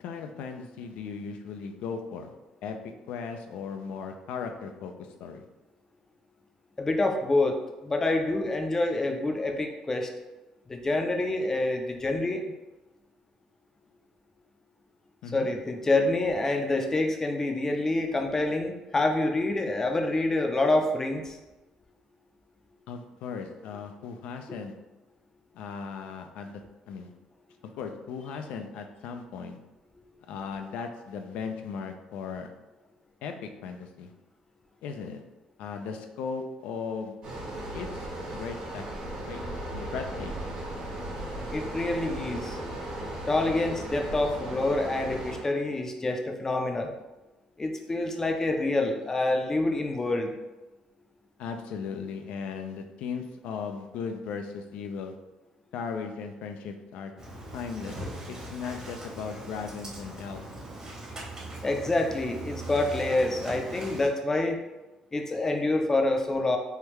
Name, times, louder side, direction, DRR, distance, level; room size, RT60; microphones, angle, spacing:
voice 1, 0.0-2.3 2.6-2.8 3.1-4.9 5.2-5.4 15.2-15.5 22.9-24.7 25.5-26.6 26.9-27.1 27.6-29.6 30.3-32.5 33.2-34.1 34.8-35.2 35.6-37.1 37.7-38.9 39.2-39.4 39.7-40.6 51.4-55.1 55.7-57.1 57.5-58.0 58.3-60.4, left 5 dB, 80° left, 5 dB, 0.4 m, -37 dB
voice 2, 6.8-10.1 10.7-12.5 15.3-21.4 41.5-42.6 43.3-46.9 47.6-50.3 61.6-64.6 65.1-66.6, left 2 dB, 25° left, 4 dB, 0.5 m, -27 dB
sound 1, 37.2-45.4, right 1 dB, 80° right, 1.3 m, -36 dB
Engine starting, 57.2-64.1, right 2 dB, 35° right, 1.0 m, -40 dB
3.4 x 2.2 x 3.0 m, 1.1 s
cardioid pair, 95°, 2 cm